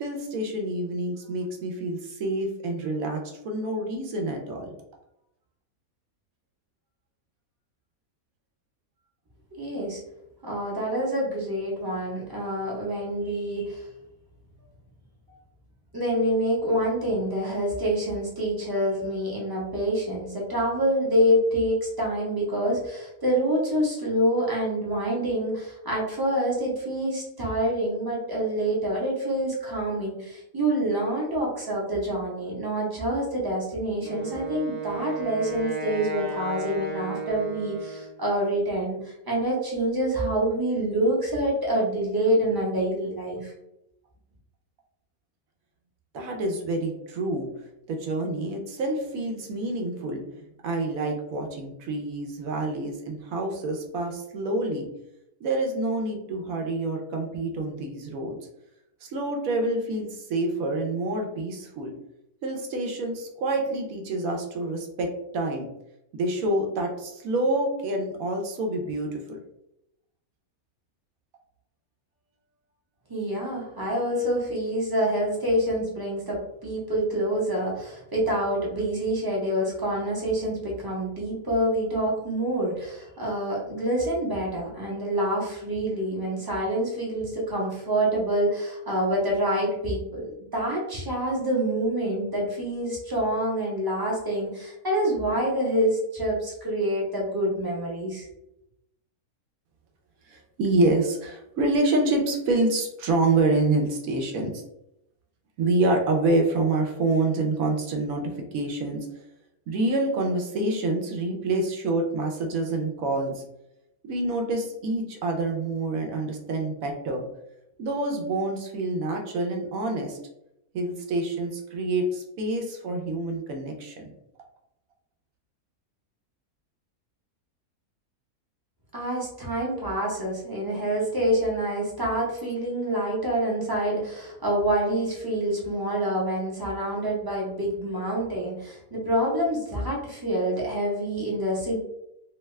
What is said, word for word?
Hill station evenings makes me feel safe and relaxed for no reason at all. Yes, uh, that is a great one. Uh, when we Then we make one thing the hill stations teaches me in a patience. The travel there takes time because the routes are slow and winding. At first it feels tiring, but uh, later it feels calming. You learn to accept the journey, not just the destinations. I think that lesson stays with us even after we uh, return, and it changes how we look at a delayed in our daily life. That is very true. The journey itself feels meaningful. I like watching trees, valleys, and houses pass slowly. There is no need to hurry or compete on these roads. Slow travel feels safer and more peaceful. Hill stations quietly teaches us to respect time. They show that slow can also be beautiful. Yeah, I also feel the hill stations brings the people closer. Without busy schedules, conversations become deeper. We talk more, uh, listen better, and laugh freely. When silence feels comfortable uh, with the right people, that shares the moment that feels strong and lasting. That is why the hill trips create the good memories. Yes, relationships feel stronger in hill stations. We are away from our phones and constant notifications. Real conversations replace short messages and calls. We notice each other more and understand better. Those bonds feel natural and honest. Hill stations create space for human connection. As time passes in a hill station, I start feeling lighter inside. Uh, worries feel smaller when surrounded by big mountain. The problems that felt heavy in the city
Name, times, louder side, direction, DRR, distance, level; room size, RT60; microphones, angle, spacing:
voice 1, 0.0-4.7 46.1-47.5 47.9-50.3 50.6-54.9 55.4-58.4 59.0-61.9 62.4-65.7 66.1-69.4 100.3-104.6 105.6-109.1 109.7-113.4 114.0-117.2 117.8-120.2 120.7-124.1, right 2 dB, 70° right, 2 dB, 1.0 m, -27 dB
voice 2, 9.5-10.0 10.4-13.9 15.3-15.4 15.9-43.5 73.1-98.3 128.9-141.8, right 1 dB, 25° right, -4 dB, 0.6 m, -27 dB
Wind instrument woodwind instrument, 34.0-38.3, right 2 dB, 85° right, 1.2 m, -34 dB
2.8 x 2.3 x 3.1 m, 0.83 s
omnidirectional pair, 1.6 m